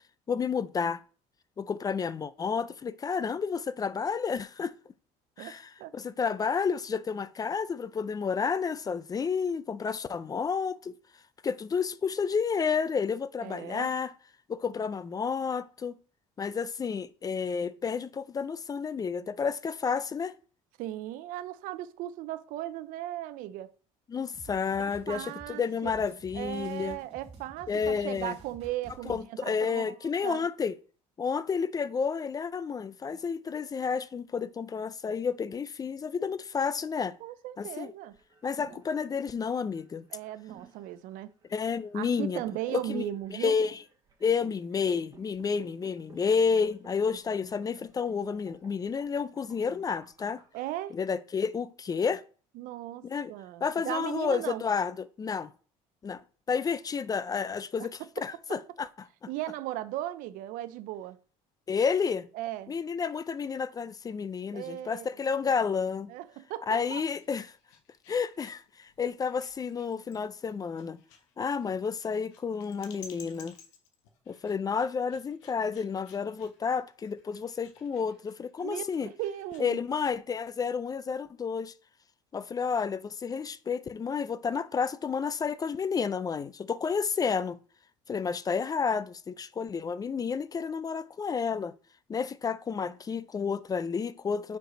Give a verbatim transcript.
Vou me mudar, vou comprar minha moto. Eu falei, caramba, e você trabalha? Você trabalha, você já tem uma casa para poder morar, né, sozinho, comprar sua moto, porque tudo isso custa dinheiro. Ele, eu vou É, trabalhar, vou comprar uma moto, mas assim, é, perde um pouco da noção, né, amiga? Até parece que é fácil, né? sim. Ah, não sabe os custos das coisas, né, amiga? Não É sabe, acha que tudo é mil fácil. maravilha. É, é fácil para chegar a É, comer, a comidinha apontou- tá é, que nem pronta. ontem. Ontem ele pegou, ele, ah, mãe, faz aí treze reais para eu poder comprar um açaí. Eu peguei e fiz. A vida é muito fácil, né? Com Assim. certeza. Mas a culpa não é deles, não, amiga. É nossa mesmo, né? É Aqui minha, porque também eu eu que mimo, viu? mimei. Eu mimei, mimei, mimei, mimei. Aí hoje tá aí, sabe nem fritar um ovo, a menina. O menino, ele é um cozinheiro nato, tá? É? Ele é daquele. O quê? Né? Nossa. Vai fazer Já a um menina arroz, não. Eduardo? Não, não. Tá invertida a- as coisas aqui em casa. E é namorador, amiga? Ou é de boa? Ele? É. Menino é muita menina atrás desse menino, gente. Parece até É. que ele é um galã. Aí ele tava assim no final de semana. Ah, mãe, vou sair com uma menina. Eu falei, nove horas em casa. Ele, nove horas eu vou estar, porque depois eu vou sair com outro. Eu falei, como Meu assim? Ele, Deus! mãe, tem a zero um e a zero dois. Eu falei, olha, você respeita. Ele, mãe, vou estar na praça tomando açaí com as meninas, mãe. Só tô conhecendo. Eu falei, mas tá errado. Você tem que escolher uma menina e querer namorar com ela. Né? Ficar com uma aqui, com outra ali, com outra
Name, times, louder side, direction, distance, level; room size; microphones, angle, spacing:
voice 1, 0.3-1.0 1.6-4.7 5.4-11.0 11.4-14.1 14.5-16.0 16.4-20.3 24.1-27.0 27.7-28.3 29.1-30.7 31.2-37.2 37.6-37.9 38.4-40.1 41.5-42.4 42.7-43.0 43.3-43.8 44.2-50.4 50.9-52.2 53.0-53.3 53.6-55.5 56.0-56.2 56.5-59.1 61.7-62.3 62.7-66.1 66.7-67.5 68.1-71.0 71.4-73.5 74.3-79.1 79.6-81.7 82.3-87.6 88.1-91.7 92.1-94.6, left 6 dB, 25° left, 0.4 m, -31 dB
voice 2, 5.4-5.9 13.4-13.9 20.8-23.7 24.8-26.1 26.3-30.0 30.2-30.5 37.2-38.1 38.7-38.8 40.1-41.3 41.9-43.5 50.5-51.0 52.5-54.6 59.3-61.2 62.3-62.7 64.5-65.1 65.5-65.6 66.1-67.0 78.6-79.8, right 14 dB, 70° right, 0.6 m, -37 dB
sound 1, 24.3-29.2, right 3 dB, 45° right, 2.5 m, -50 dB
sound 2, 38.1-50.6, right 4 dB, 25° right, 2.0 m, -54 dB
sound 3, 67.1-79.8, left 6 dB, 90° left, 1.1 m, -56 dB
5.2 x 4.5 x 5.1 m
supercardioid pair, 95°, 14 cm